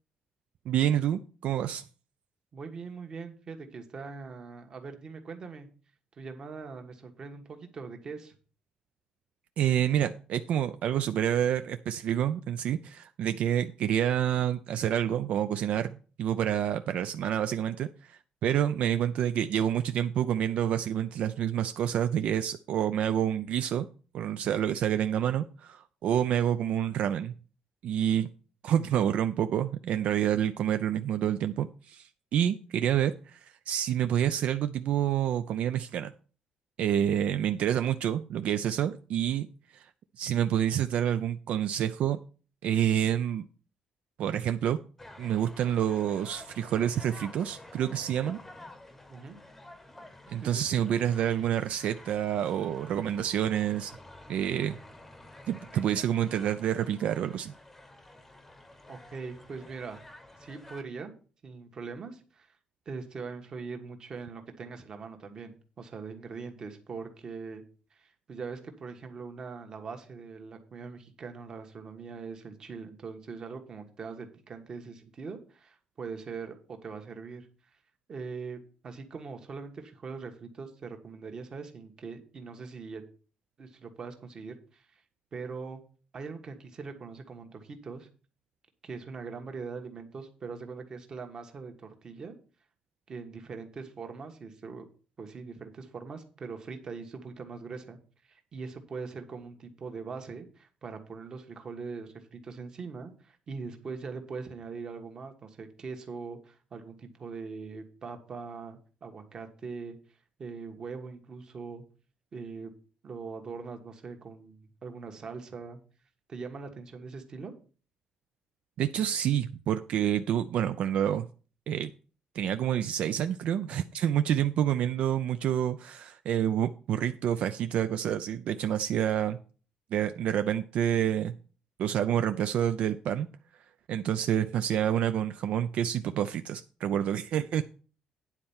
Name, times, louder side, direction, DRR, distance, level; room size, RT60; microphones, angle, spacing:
voice 1, 0.7-1.8 9.6-23.9 24.1-27.4 27.8-28.3 28.6-36.1 36.8-39.5 39.7-39.9 40.2-42.2 42.6-43.4 44.2-44.8 45.2-48.4 50.3-53.9 54.3-54.8 55.5-57.5 118.8-121.3 121.7-121.9 122.3-129.4 129.9-131.3 131.8-133.3 133.9-137.6, right 10 dB, 60° right, 10 dB, 0.4 m, -28 dB
voice 2, 2.5-5.7 6.2-8.3 49.1-49.4 50.4-50.8 58.9-60.0 60.4-61.1 61.4-62.6 62.8-67.6 67.9-77.5 78.1-83.0 83.6-85.0 85.3-85.8 86.1-88.1 88.8-92.4 93.1-94.8 95.2-98.0 98.3-110.0 110.4-111.8 112.3-112.7 113.0-115.8 116.3-117.5, right 5 dB, 35° right, 6 dB, 1.4 m, -41 dB
sound 1, 45.0-60.8, left 1 dB, 10° left, 0.9 m, -50 dB
9.8 x 4.4 x 7.1 m, 0.38 s
cardioid pair, 175°, 2 cm